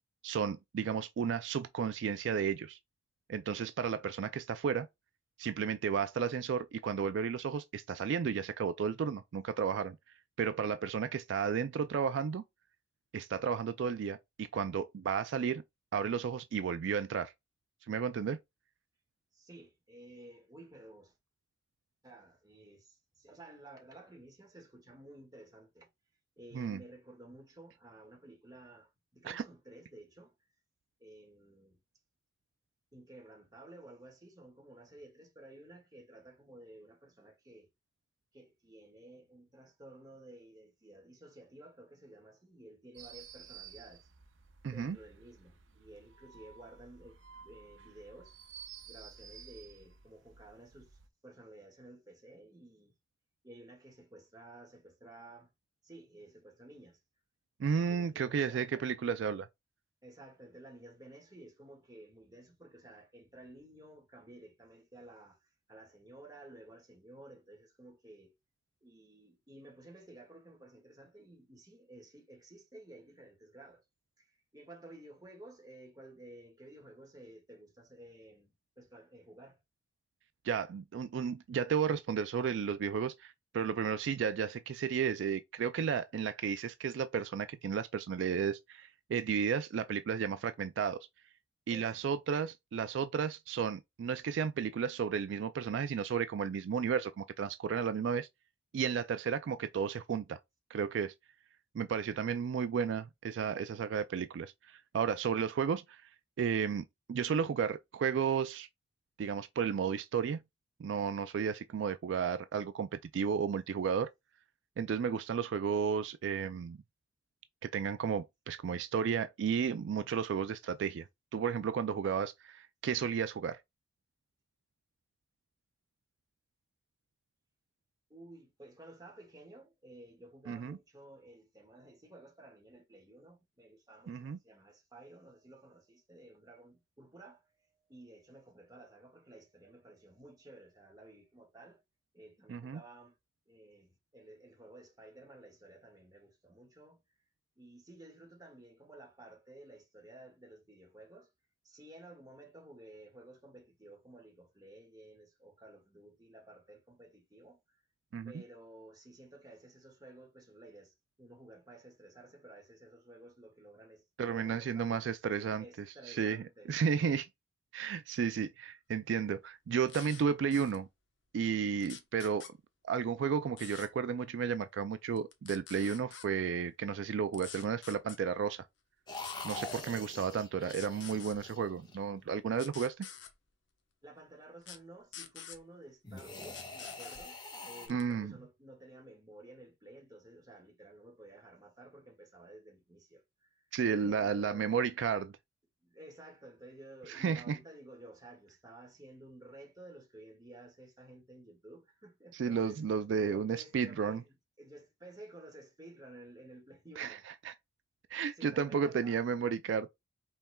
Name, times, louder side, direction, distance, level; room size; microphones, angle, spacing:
voice 1, 0.2-2.8 3.3-4.9 5.4-10.0 10.4-12.4 13.1-15.6 15.9-17.3 17.9-18.4 26.5-26.8 29.2-29.4 44.6-45.0 57.6-59.5 80.4-91.1 91.7-98.3 98.7-100.4 100.7-101.1 101.7-106.1 106.4-108.7 109.2-110.4 110.8-114.1 114.8-116.8 117.6-121.1 121.3-123.6 130.5-130.8 134.1-134.4 142.5-142.8 158.1-158.4 164.2-167.3 167.7-170.9 171.3-172.5 172.8-178.7 179.4-183.1 187.9-188.3 193.7-195.3 197.1-197.6 202.3-204.2 207.0-207.2 207.4-207.5 208.1-209.9, right 7 dB, 70° right, 0.3 m, -33 dB
voice 2, 19.3-21.2 22.0-25.9 26.4-30.3 31.0-31.8 32.9-37.7 38.3-44.0 44.7-48.3 48.9-52.9 53.4-55.5 55.8-57.0 57.7-58.9 60.0-68.3 68.8-73.8 74.2-79.6 91.7-92.1 128.1-141.8 142.1-143.2 143.5-147.0 147.6-151.3 151.6-157.8 158.2-165.1 165.6-167.1 184.0-187.4 187.6-194.9 195.8-202.8 203.2-207.2 208.3-209.2, right 1 dB, 20° right, 1.7 m, -54 dB
sound 1, 42.9-51.1, right 8 dB, 85° right, 0.8 m, -54 dB
sound 2, 169.9-170.2 170.5-170.8 171.8-172.5 173.6-173.9 175.2-176.3 177.3-178.2 179.1-179.8 180.7-181.4 182.6-183.3 184.6-184.8 185.1-185.6 186.4-187.2 187.9-188.1, left 9 dB, 70° left, 1.0 m, -47 dB
sound 3, 179.1-182.2 186.0-187.9, left 3 dB, 25° left, 1.3 m, -44 dB
5.6 x 4.2 x 2.3 m
head